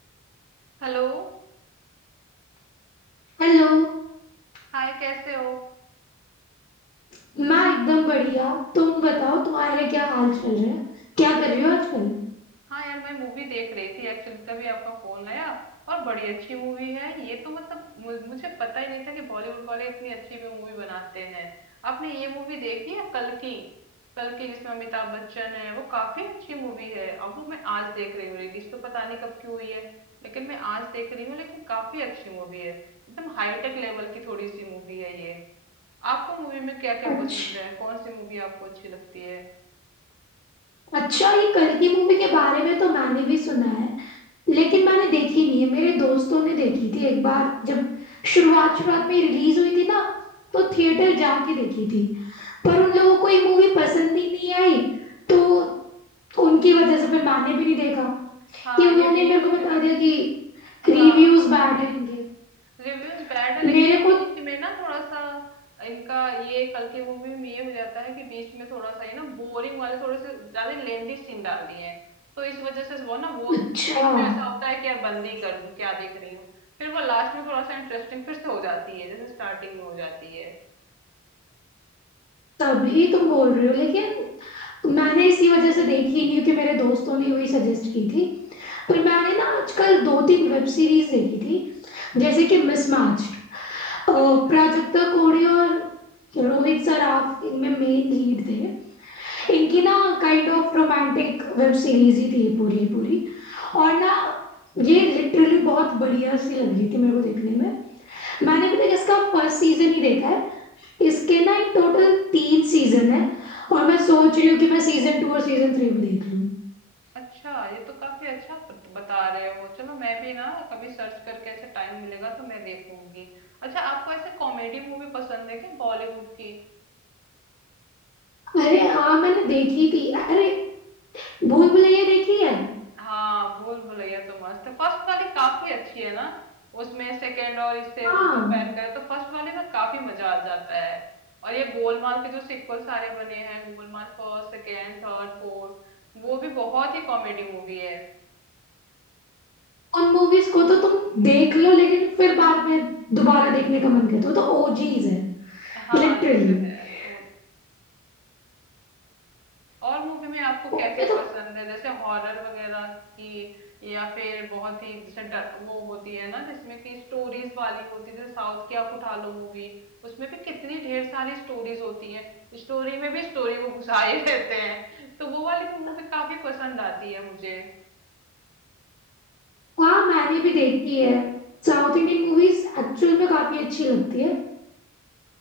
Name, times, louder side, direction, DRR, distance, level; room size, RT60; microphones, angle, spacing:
voice 1, 0.8-1.3 4.7-5.6 12.7-15.6 15.9-21.5 21.8-23.6 24.2-29.8 30.2-32.8 33.2-35.4 36.0-39.5 58.6-59.8 60.8-61.5 62.8-65.4 65.8-71.9 72.4-73.6 73.9-76.4 76.8-80.5 94.5-94.6 99.7-99.8 117.1-123.3 123.6-126.6 133.0-136.4 136.7-141.0 141.4-145.7 146.1-148.0 155.7-157.2 159.8-162.9 163.2-163.5 163.8-169.7 170.0-172.3 172.5-177.7, right 4 dB, 90° right, 3 dB, 0.7 m, -30 dB
voice 2, 3.4-3.9 7.3-10.8 11.2-12.2 37.0-37.5 40.9-44.2 44.5-50.1 50.5-54.8 55.3-55.7 56.3-58.1 58.5-60.2 60.6-62.3 63.6-64.1 73.5-74.4 82.6-95.8 96.3-98.7 99.0-104.3 104.8-107.7 108.1-110.4 111.0-116.5 128.5-130.5 131.1-132.7 138.0-138.6 149.9-157.1 160.7-161.2 179.8-181.3 181.6-184.4, left 2 dB, 40° left, 0 dB, 0.5 m, -19 dB
5.0 x 2.5 x 3.2 m, 0.80 s
head